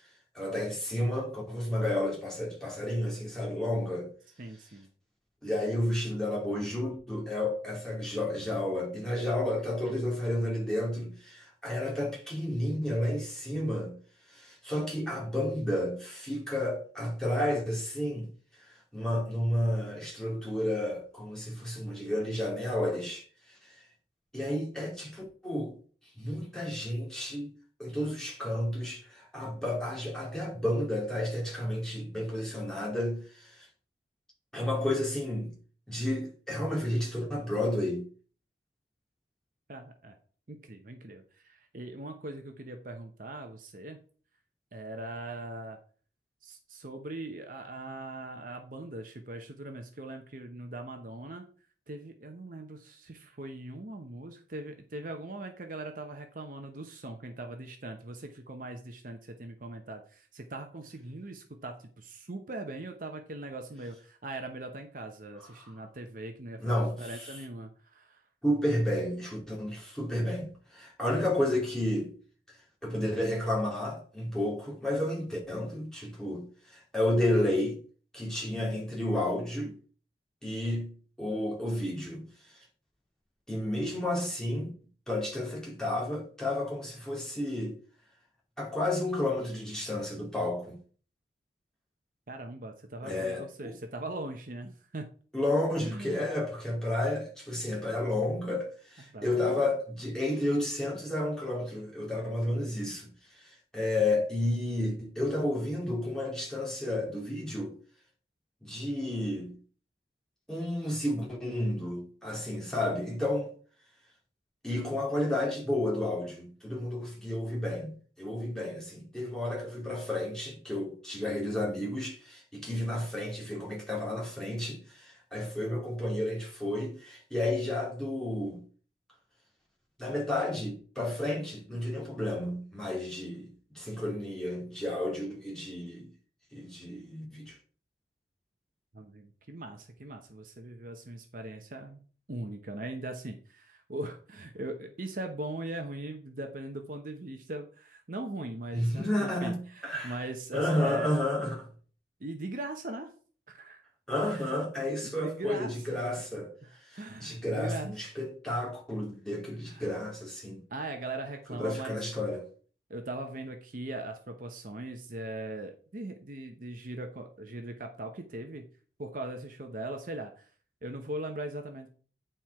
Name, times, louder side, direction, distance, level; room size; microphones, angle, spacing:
voice 1, 0.3-4.1 5.4-14.0 14.3-18.3 18.6-23.8 24.3-25.8 26.2-27.5 27.8-33.7 34.5-35.5 35.9-38.1 66.6-67.4 68.4-72.1 72.8-77.8 78.1-79.7 80.4-82.6 83.5-84.7 85.1-87.8 88.6-90.8 93.0-93.8 95.3-107.8 108.6-109.6 110.5-113.5 114.6-128.6 130.0-136.1 136.5-137.6 148.7-150.2 150.5-151.7 154.1-156.5 156.8-160.6 161.5-162.5, left 1 dB, 5° left, 2.5 m, -31 dB
voice 2, 4.4-4.9 39.7-40.1 40.5-44.0 44.7-45.8 46.4-51.4 51.9-68.2 92.3-95.1 95.8-96.3 99.1-99.6 138.9-151.2 152.2-153.1 153.5-153.8 154.3-154.5 155.0-156.0 156.6-157.9 159.4-160.0 160.7-162.0 162.9-168.6 169.0-170.5 170.8-171.9, right 2 dB, 50° right, 0.9 m, -40 dB
9.5 x 4.5 x 4.7 m
head